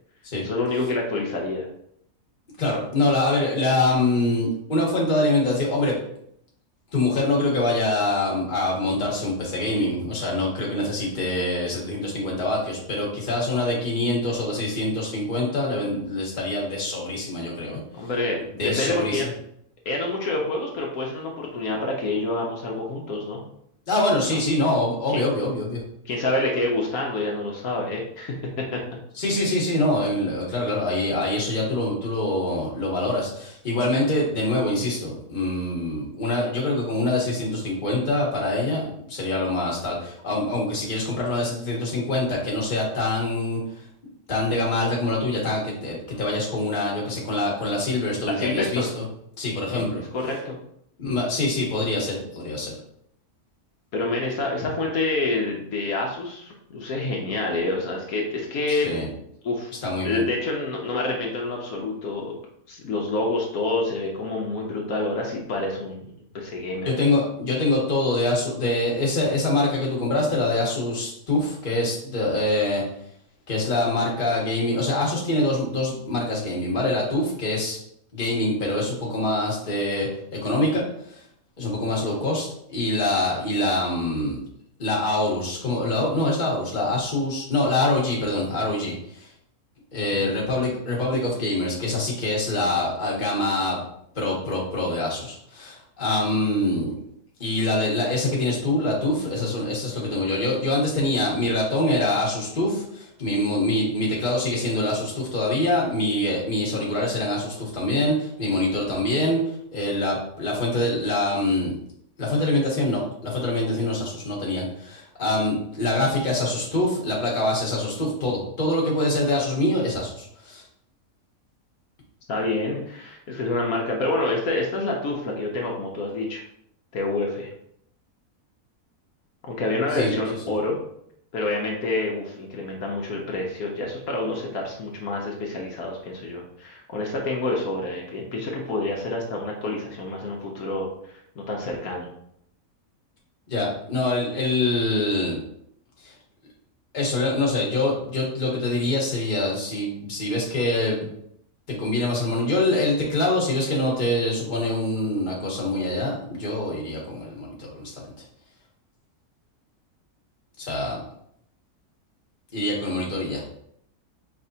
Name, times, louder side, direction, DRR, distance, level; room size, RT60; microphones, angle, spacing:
voice 1, 0.4-1.7 17.9-19.3 19.8-23.4 24.3-24.4 25.1-25.3 26.1-28.4 28.7-28.8 48.3-48.9 49.7-49.8 50.1-50.6 53.9-59.1 59.4-59.7 60.0-62.3 62.7-66.9 90.2-90.3 122.3-126.4 126.9-127.5 129.4-130.8 131.3-142.1, left 2 dB, 75° left, -1 dB, 1.2 m, -27 dB
voice 2, 2.6-6.0 6.9-17.8 18.4-19.3 23.9-25.8 29.1-43.6 44.3-49.0 49.4-50.0 51.0-52.7 58.7-59.1 59.8-60.3 66.8-72.8 73.5-77.8 78.1-81.2 81.6-84.4 84.8-89.3 89.9-93.8 94.1-96.9 97.4-111.8 112.2-120.6 129.9-130.1 130.4-130.5 143.5-145.4 146.0-146.1 146.9-151.1 151.7-158.1 160.6-161.0 162.5-163.4, left 2 dB, 35° left, -3 dB, 1.2 m, -25 dB
4.8 x 3.3 x 2.7 m, 0.71 s
omnidirectional pair, 1.6 m